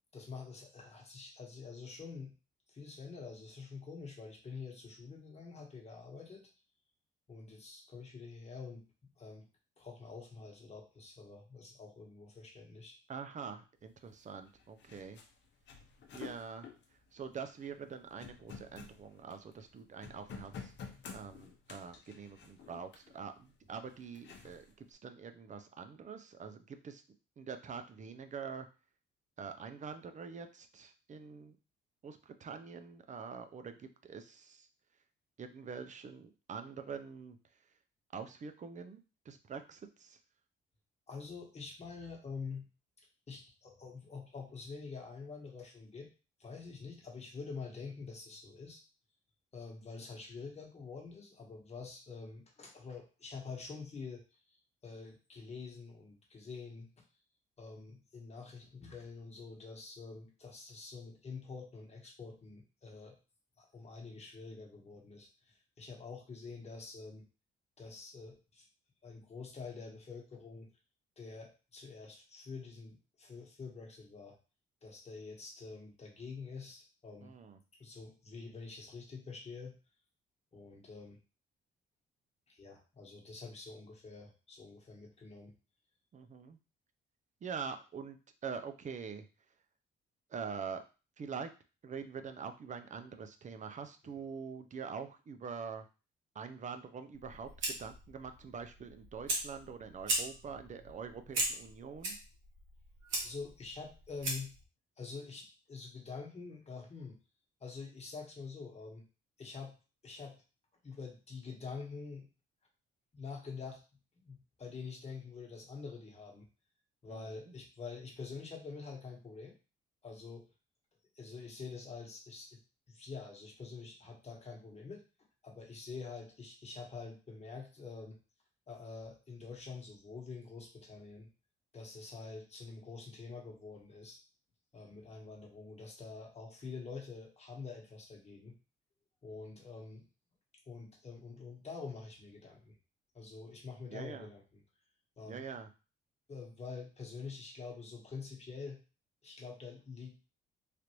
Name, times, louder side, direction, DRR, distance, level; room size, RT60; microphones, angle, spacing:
voice 1, 0.1-2.3 2.7-6.5 7.3-9.5 9.8-13.0 41.1-42.6 43.0-46.1 46.4-48.8 49.5-54.2 54.8-56.9 57.6-63.1 63.6-67.2 67.8-68.7 69.0-70.7 71.2-74.3 74.8-77.3 77.8-79.7 80.5-81.2 82.5-85.5 103.2-104.5 105.0-107.2 107.6-109.0 109.4-109.7 110.0-110.4 110.8-112.3 113.1-113.8 114.1-116.5 117.0-119.5 120.0-120.4 121.1-122.6 122.9-125.0 125.4-128.2 128.7-131.3 131.7-134.2 134.7-138.6 139.2-140.0 140.7-142.7 143.1-144.6 145.2-145.4 146.3-148.8 149.2-150.1, left 4 dB, 35° left, 0 dB, 1.2 m, -47 dB
voice 2, 13.1-15.2 16.1-16.7 17.1-20.7 21.1-27.0 27.4-28.7 29.4-31.6 32.0-34.7 35.4-37.4 38.1-39.0 39.3-40.2 77.2-77.6 86.1-86.6 87.4-88.2 88.4-89.3 90.3-90.8 91.2-91.5 91.8-95.9 96.3-102.2 117.1-117.3 143.8-144.3 145.3-145.7, right 6 dB, 40° right, 8 dB, 0.5 m, -45 dB
sound 1, 14.2-14.3 14.5-19.7 20.0-23.2 23.9-24.7, left 6 dB, 65° left, 0.7 m, -50 dB
Fire, 97.2-104.6, right 2 dB, 75° right, 1.2 m, -39 dB
3.3 x 2.5 x 3.0 m, 0.33 s
cardioid pair, 90°, 20 cm